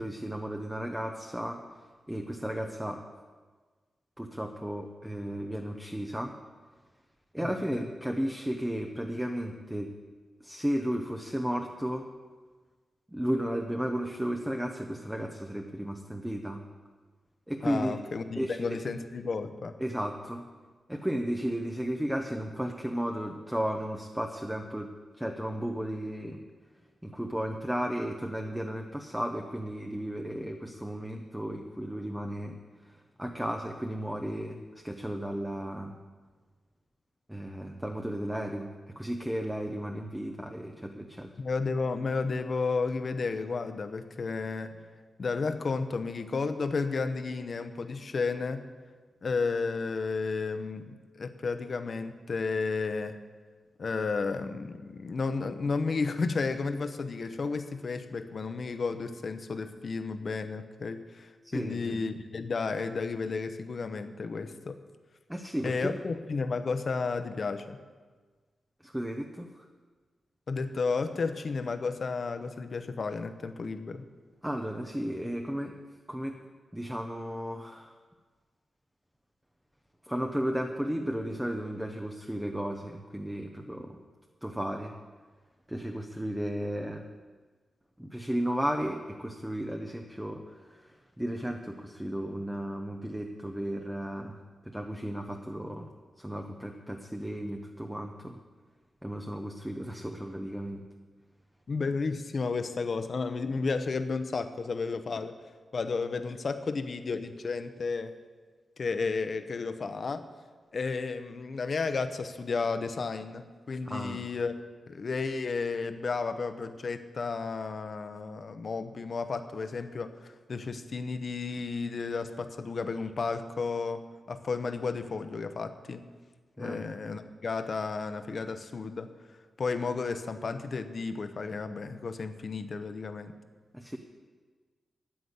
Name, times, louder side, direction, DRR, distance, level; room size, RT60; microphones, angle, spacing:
voice 1, 0.0-1.6 2.1-3.0 4.2-6.3 7.3-9.9 10.4-12.1 13.1-16.6 17.5-17.9 18.4-18.8 19.8-20.5 20.9-24.9 25.2-26.4 27.0-35.9 37.3-41.3 61.4-62.0 65.3-65.9 68.8-69.7 74.4-75.7 76.1-76.4 76.7-78.0 80.0-84.0 84.4-84.9 85.7-87.1 88.0-95.9 96.2-98.4 99.0-100.8 113.8-114.2 126.6-126.9 133.7-134.0, equal, 5° right, 3 dB, 0.7 m, -34 dB
voice 2, 7.4-7.9 17.6-19.8 41.4-44.8 45.2-48.7 49.2-53.2 53.8-64.8 65.6-67.8 70.5-74.0 101.7-105.3 105.7-108.1 108.8-110.2 110.7-114.5 114.9-126.1 126.6-133.3, left 4 dB, 45° left, 9 dB, 0.8 m, -32 dB
10.0 x 9.5 x 8.2 m, 1.4 s
wide cardioid pair, 150°, 0 cm